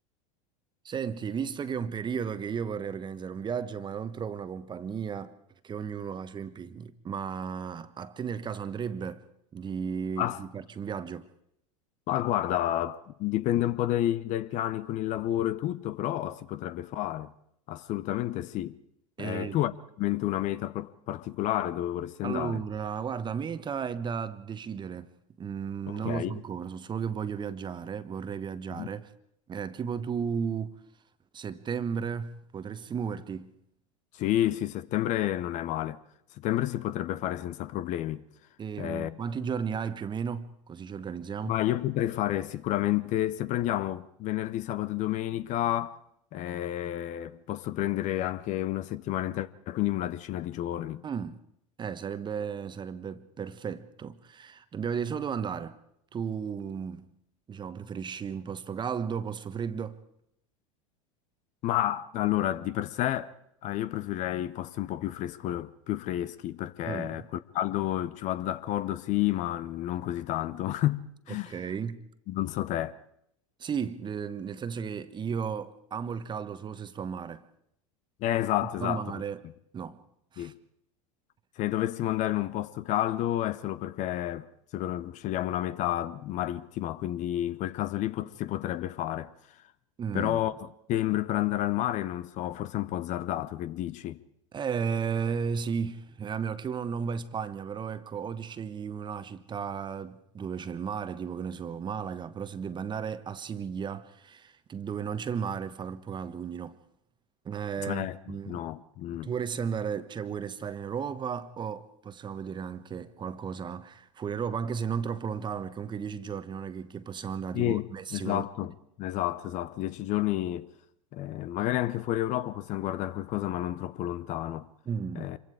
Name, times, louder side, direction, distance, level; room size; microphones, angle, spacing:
voice 1, 0.8-5.3 5.6-9.2 9.5-11.3 19.2-19.6 22.2-25.1 25.4-29.1 29.5-30.8 31.3-33.5 38.6-41.6 51.0-51.4 51.8-55.8 56.1-57.1 57.5-60.0 66.9-67.3 71.3-72.0 73.6-77.4 78.8-79.4 79.7-80.0 80.3-80.5 90.0-90.5 94.5-106.8 107.4-108.6 109.1-118.5 124.9-125.3, right 6 dB, 25° right, 1.2 m, -34 dB
voice 2, 12.1-17.3 17.7-18.8 19.2-22.6 25.9-26.4 28.8-28.9 34.1-36.0 36.4-38.2 38.8-39.2 41.4-46.0 46.3-51.0 61.6-63.3 63.6-67.3 67.5-71.6 72.3-72.9 78.2-79.2 80.4-80.5 81.6-84.5 84.7-89.3 90.1-94.2 107.8-109.3 117.5-118.7 119.0-120.7 121.1-124.7 125.1-125.4, left 13 dB, 45° left, 0.9 m, -30 dB
26.5 x 23.5 x 4.9 m
hypercardioid pair, 85°, 18 cm